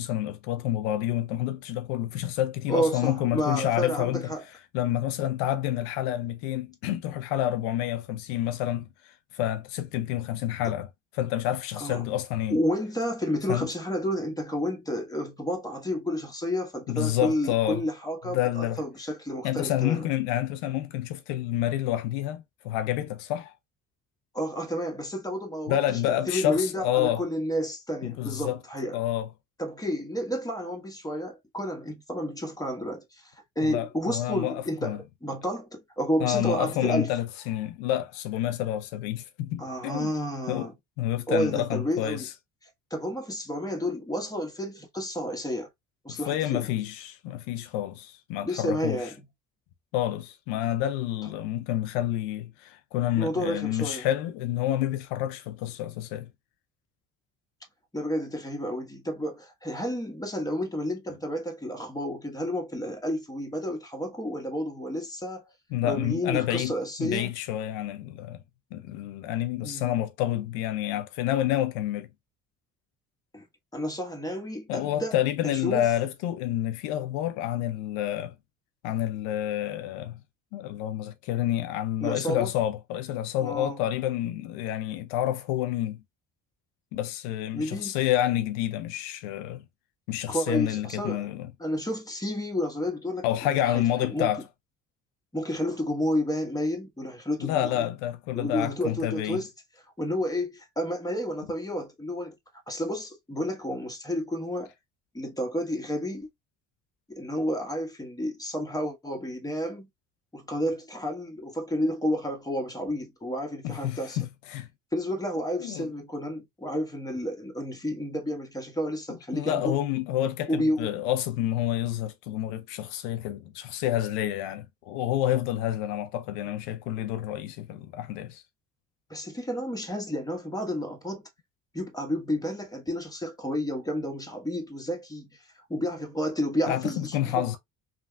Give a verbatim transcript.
مثلا ارتباطهم ببعضيهم، انت ما حضرتش ده كله، في شخصيات كتير اه اصلا ممكن صح، ما تكونش ما فعلا عارفها، عندك وانت حق. لما مثلا تعدي من الحلقه ال ميتين تروح الحلقه اربعمية وخمسين مثلا، فانت سبت ميتين وخمسين حلقه، فانت مش عارف الشخصيات دي اه، اصلا ايه. وانت في ال فانت مئتين وخمسين حلقه دول انت كونت ارتباط عاطفي بكل شخصيه، فانت فعلا بالظبط كل كل اه. حركه ده اللي بتاثر بشكل يعني انت مختلف مثلا ممكن، تماما. يعني انت مثلا ممكن شفت المارين لوحديها فعجبتك صح؟ اه اه تمام، بس انت برضه ما بالك ربطتش بقى الاكتيفيتي مارين بشخص ده على كل اه. الناس التانيه بالظبط بالظبط حقيقه. اه. طب اوكي، ن- نطلع عن ون بيس شويه. كونان، انت طبعا بتشوف كونان دلوقتي. إيه لا هو انا وصلوا، موقف انت كونان. بطلت أو بس اه انت وقفت موقفه في من الألف؟ ثلاث سنين، لا سبعمية وسبعة وسبعين. اها. وقفت اوه، عند ده رقم كان بعيد قوي. كويس. طب هما في ال سبعمية دول وصلوا لفين في القصه الرئيسيه؟ وصلوا لحد حرفيا فين؟ مفيش مفيش خالص، ما لسه ما هي اتحركوش يعني. خالص. ما ده اللي ممكن مخلي كونان الموضوع آه، رخم مش شويه. حلو، ان هو ما بيتحركش في القصة الأساسية. ده بجد دي غريبه قوي دي. طب هل مثلا لو انت من انت متابعتك الاخبار وكده، هل هم في الألف وي بداوا يتحركوا ولا برضه هو لسه لا م- راميين انا القصه بعيد بعيد الاساسيه؟ شوية عن ال- الانمي، بس انا مم. مرتبط بيه يعني عاطفيا، ناوي ناوي اكمله. انا صح ناوي هو ابدا تقريبا اللي اشوف. عرفته ان في اخبار عن ال عن ال اللهم ذكرني، عن رئيس العصابه. العصابة رئيس العصابة اه اه. تقريبا، يعني تعرف هو مين، بس مش ريلي. شخصية يعني جديدة، مش مش شخصية من كويس، اللي كانت اصلا موجودة، انا شفت سيري ونظريات بتقول لك أو حاجة عن الماضي بتاعته. ممكن، ممكن يخلوه تجمهوري باين باين، بيقولوا هيخلوه لا لا تجمهوري ده كل ده عك وتبقى متابعين. تويست. وان هو ايه، ما ما ايوه نظريات اللي هو، اصل بص بيقول لك هو مستحيل يكون هو للدرجه دي غبي، ان هو عارف ان somehow هو بينام والقضيه بتتحل وفكر ان دي قوه خارقه. هو مش عبيط، هو عارف ان في حاجه بتحصل. في ناس بيقول لك لا، هو عارف سر كونان وعارف ان ال... ان في ان ده بيعمل كده، عشان كده هو لسه مخليه لا جنبه هم هو الكاتب وبيو. قاصد ان هو يظهر تدمر بشخصية شخصية هزلية يعني، وهو هيفضل هزل انا معتقد، يعني مش هيكون له دور رئيسي في الاحداث. بس الفكره ان هو مش هزلي، يعني هو في بعض اللقطات بيبقى بيبقى بيبان لك قد ايه إنه شخصيه قويه وجامده ومش عبيط وذكي وبيعرف يقاتل وبيعرف اعتقد بيكون حظ. يفكر.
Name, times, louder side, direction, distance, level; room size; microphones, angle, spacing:
voice 1, 0.0-4.3 4.7-10.9 11.1-12.5 13.5-13.7 16.9-17.8 18.3-18.8 19.4-23.5 25.7-27.2 28.0-28.6 28.9-29.3 33.6-35.0 36.2-40.1 40.5-40.7 41.0-42.3 46.1-49.0 49.9-56.3 65.7-66.7 67.0-68.4 68.7-72.1 74.7-78.3 78.8-80.2 80.5-86.0 86.9-89.6 90.1-91.5 93.2-94.4 97.4-99.4 113.6-114.7 115.6-115.9 119.3-128.4 136.7-137.6, left 12 dB, 80° left, 0.5 m, -29 dB
voice 2, 2.7-4.4 11.8-12.0 12.5-20.1 24.3-29.0 29.6-37.1 39.6-40.7 41.3-42.3 42.9-45.7 46.0-46.7 48.4-49.3 53.1-54.1 57.9-65.5 65.8-67.3 69.6-70.0 73.3-73.4 73.7-75.1 75.4-75.9 82.0-82.5 83.4-83.8 87.5-87.9 90.3-91.3 91.6-94.3 95.3-97.9 98.3-99.5 100.0-102.4 102.7-104.7 105.1-106.3 107.1-109.9 110.3-114.2 114.9-119.7 120.5-120.9 129.1-131.3 131.7-137.6, equal, 10° left, 1.2 m, -31 dB
3.3 x 2.4 x 2.2 m
hypercardioid pair, 65°, 38 cm